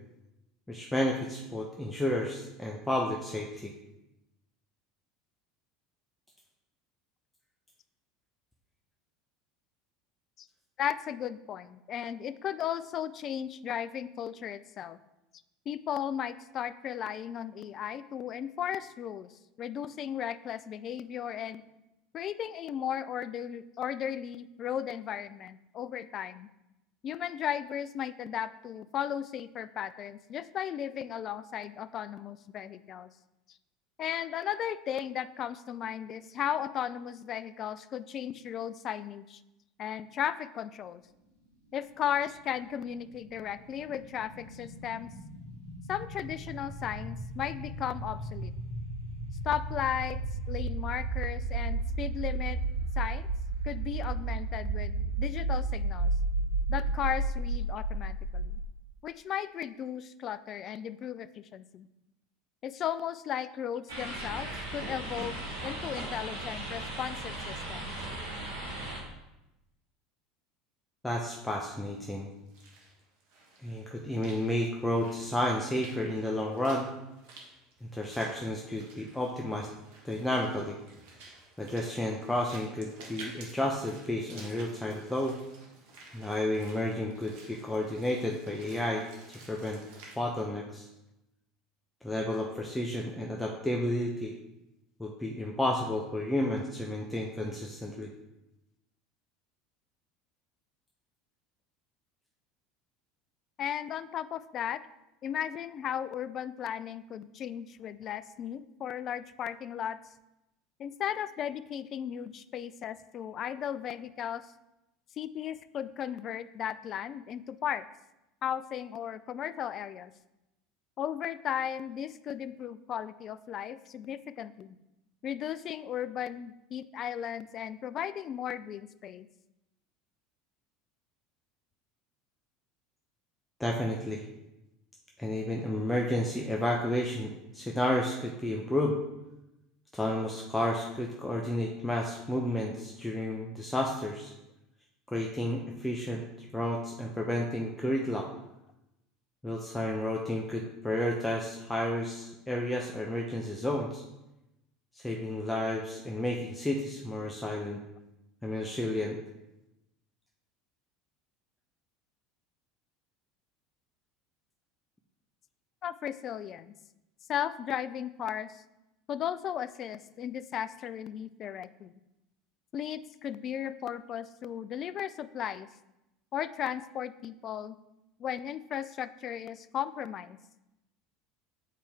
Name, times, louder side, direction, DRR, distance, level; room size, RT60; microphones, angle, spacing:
voice 1, 0.7-3.7 71.0-72.3 73.6-76.9 77.9-79.7 80.0-80.8 81.6-85.4 86.1-89.8 90.2-90.9 92.0-94.3 95.0-98.1 133.6-134.2 135.2-139.0 139.9-144.3 145.1-148.3 149.4-154.0 155.0-157.8 158.4-159.2, left 1 dB, 10° left, -1 dB, 0.7 m, -31 dB
voice 2, 10.8-15.0 15.7-21.6 22.1-26.5 27.0-33.1 34.0-39.4 39.8-41.0 41.7-45.1 45.9-48.5 49.4-50.2 50.5-52.6 53.0-53.3 53.6-56.1 56.7-58.6 59.0-61.9 62.6-67.9 103.6-104.8 105.2-110.0 110.8-114.5 115.2-117.9 118.4-120.1 121.0-124.8 125.2-129.3 165.8-166.7 167.3-168.6 169.1-171.9 172.7-175.7 176.3-177.8 178.2-180.4, left 9 dB, 45° left, 15 dB, 0.3 m, -36 dB
sound 1, 42.8-58.7, right 2 dB, 75° left, 1.4 m, -33 dB
sound 2, 63.9-69.0, right 1 dB, 80° right, 1.9 m, -38 dB
Walk footsteps / Splash splatter, 72.3-90.2, right 3 dB, 65° right, 1.3 m, -53 dB
7.5 x 4.4 x 3.5 m, 0.93 s
figure-of-eight pair, 70°, 0 cm